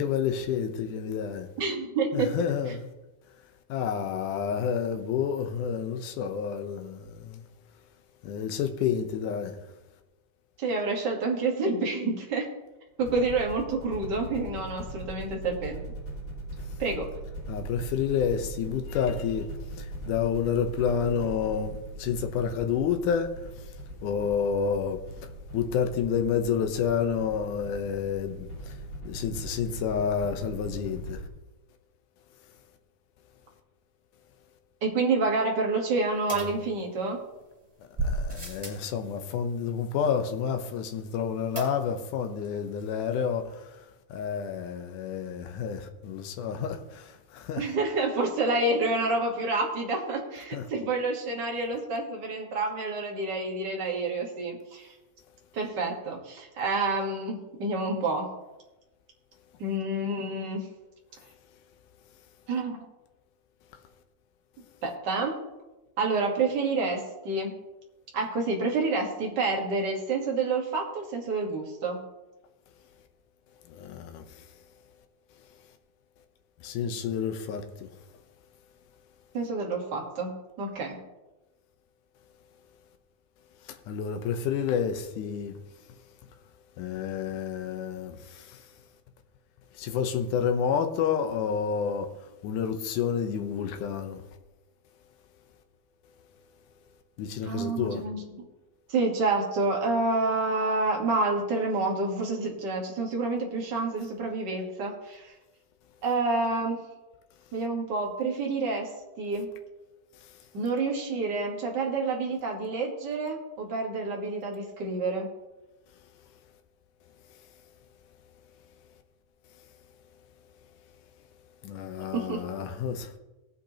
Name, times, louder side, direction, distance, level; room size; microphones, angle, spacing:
voice 1, 0.0-1.5 2.1-2.9 3.7-7.4 8.2-9.6 17.5-19.5 19.8-23.3 24.0-25.0 25.5-28.7 29.0-31.2 38.0-43.7 44.1-47.6 50.5-50.6 73.7-74.3 76.6-77.9 83.9-85.6 86.8-88.6 89.8-92.1 92.4-94.2 97.2-98.0 121.6-123.2, left 7 dB, 75° left, 2.0 m, -29 dB
voice 2, 1.6-2.4 10.6-12.5 13.0-15.8 16.8-17.1 34.8-37.2 47.6-54.9 55.5-58.3 59.6-60.7 62.5-62.9 64.8-65.4 66.0-67.6 68.1-72.0 79.3-81.0 97.4-98.4 98.9-105.3 106.0-106.8 107.5-108.9 109.2-109.5 110.5-115.3 122.1-122.5, right 3 dB, 65° right, 1.1 m, -28 dB
sound 1, 13.0-31.3, right 1 dB, 35° left, 2.8 m, -40 dB
sound 2, 36.3-37.3 38.0-38.9 41.6-42.1 42.4-42.5 42.8-42.9, right 1 dB, 10° right, 2.2 m, -33 dB
18.5 x 8.4 x 2.9 m
omnidirectional pair, 4.4 m